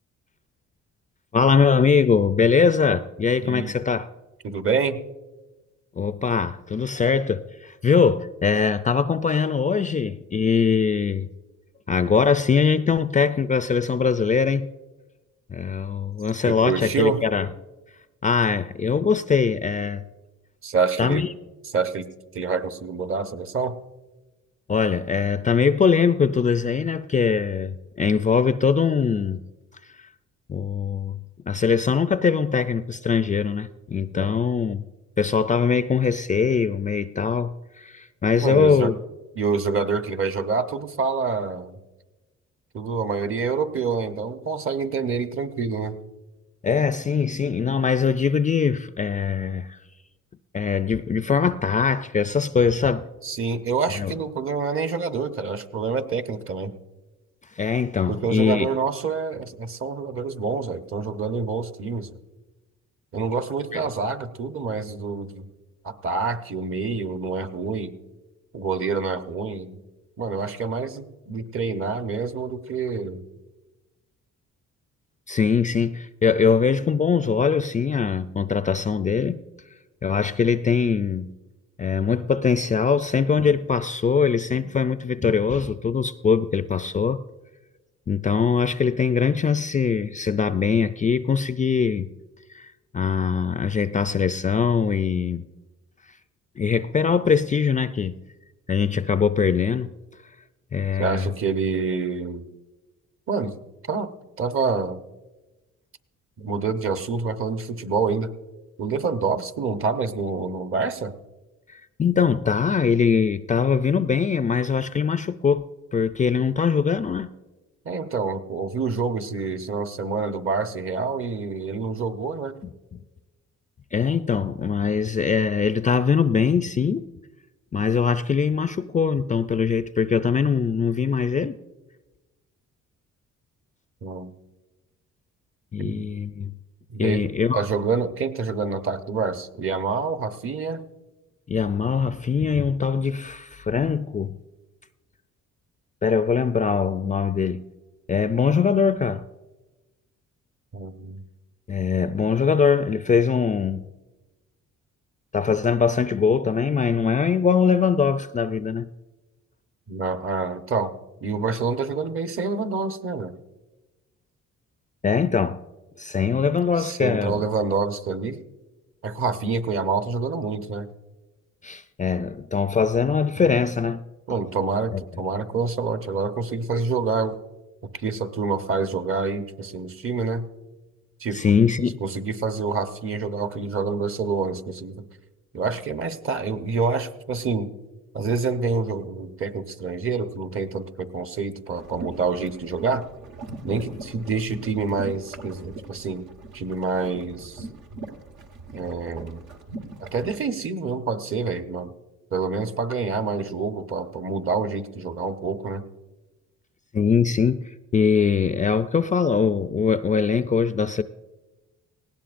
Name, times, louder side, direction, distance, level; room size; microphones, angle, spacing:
voice 1, 1.3-4.1 6.0-11.3 11.9-14.7 15.5-17.5 18.2-20.0 21.0-21.3 24.7-29.4 30.0-30.1 30.5-31.2 31.5-34.8 35.2-38.9 46.6-49.8 50.5-53.1 54.0-54.1 57.6-58.7 63.7-63.8 75.3-79.4 80.0-81.3 81.8-87.2 88.1-92.1 92.5-95.4 96.6-98.2 98.7-99.9 100.7-101.3 111.7-115.6 115.9-117.3 122.9-123.0 123.9-127.1 127.7-131.6 135.7-136.5 137.0-137.6 141.5-144.4 146.0-147.6 148.1-149.2 151.7-153.9 155.3-158.9 165.0-165.6 166.0-167.4 171.6-174.0 174.9-175.0 181.3-182.0 206.9-211.0, left 6 dB, 25° left, 0.4 m, -22 dB
voice 2, 3.4-3.7 4.4-5.0 16.5-17.2 20.6-21.2 21.7-22.1 22.3-23.8 34.1-34.3 38.4-38.9 39.4-41.8 42.7-46.0 53.2-56.7 58.1-62.1 63.1-65.5 65.8-67.9 68.5-69.8 70.2-73.2 101.0-102.5 103.3-103.5 103.9-104.1 104.4-105.0 106.4-108.3 108.8-111.1 117.8-122.6 134.0-134.3 135.8-136.1 136.9-137.3 137.5-140.8 150.7-151.2 159.9-160.9 161.2-163.3 166.8-168.4 169.0-170.9 174.3-177.4 177.9-180.5 181.2-181.5 182.0-184.9 185.5-187.7 188.1-193.0 193.6-196.2 196.5-197.7 198.7-199.4 200.0-201.9 202.3-205.8, right 4 dB, 45° right, 1.0 m, -27 dB
sound 1, 191.8-200.4, right 2 dB, 85° right, 1.4 m, -40 dB
19.0 x 16.5 x 2.5 m
cardioid pair, 90°, 30 cm